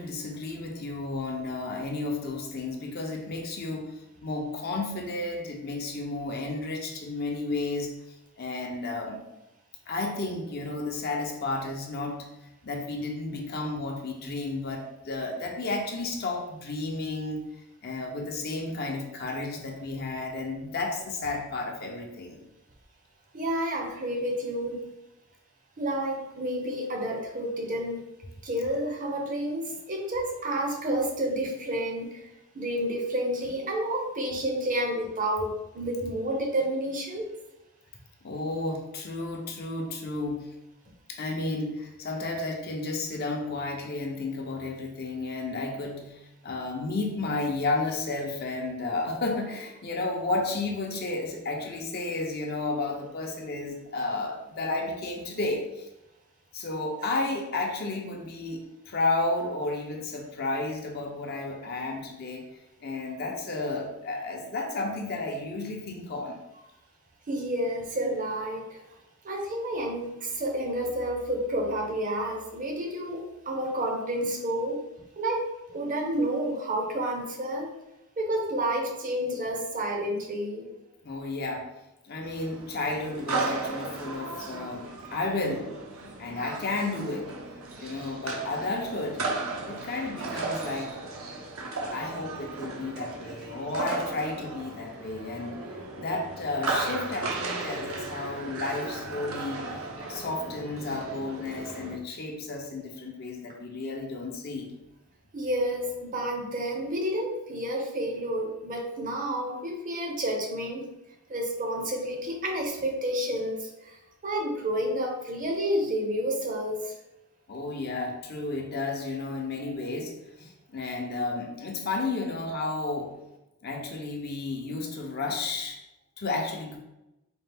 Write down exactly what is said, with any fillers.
disagree with you on uh, any of those things because it makes you more confident, it makes you more enriched in many ways. And um, I think, you know, the saddest part is not that we didn't become what we dreamed, but uh, that we actually stopped dreaming uh, with the same kind of courage that we had. And that's the sad part of everything. Yeah, I agree with you. Like maybe adulthood didn't kill our dreams, it just asked us to different, dream differently and more patiently and without with more determination. Oh, true, true, true. I mean, sometimes I can just sit down quietly and think about everything, and I could uh, meet my younger self, and uh, you know what she would say, actually say is, you know, about the person is uh, that I became today. So I actually would be proud or even surprised about what I am today, and that's a that's something that I usually think on. Yes, you're right. I think my young, younger self would probably ask, where did you our confidence go? And I wouldn't know how to answer because life changed us silently. Oh, yeah. I mean, childhood was actually full of um, I will and I can do it, you know, but adulthood, it kind of becomes like I hope it will be that way or I try to be that way. And that uh, shift actually tells us how life slowly softens our boldness and it shapes us in different ways that we really don't see. Yes, back then we didn't fear failure, but now we fear judgment, responsibility, and expectations. Like growing up really reviews us. Oh, yeah, true. It does, you know, in many ways. And um, it's funny, you know, how actually we used to rush to actually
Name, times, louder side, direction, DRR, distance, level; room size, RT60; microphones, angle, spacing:
voice 1, 0.0-3.9 4.2-7.9 8.4-9.2 9.9-12.2 12.6-17.4 17.8-22.4 38.2-40.5 41.1-55.9 56.5-62.5 62.8-66.4 81.0-81.7 82.0-85.7 86.2-87.3 87.8-89.2 89.7-91.0 91.9-95.6 96.0-99.7 100.1-104.7 117.5-120.1 120.4-123.1 123.6-125.8 126.2-126.8, left 2 dB, 45° left, 1 dB, 0.6 m, -32 dB
voice 2, 23.3-24.8 25.8-28.0 28.4-32.2 32.5-37.3 67.3-68.8 69.2-74.8 75.2-75.4 75.7-77.7 78.2-80.7 105.3-110.9 111.3-114.0 114.2-116.9, right 1 dB, 35° right, 1 dB, 0.7 m, -30 dB
sound 1, 82.2-102.0, right 3 dB, 75° right, 0.8 m, -35 dB
4.3 x 2.4 x 3.4 m, 0.92 s
head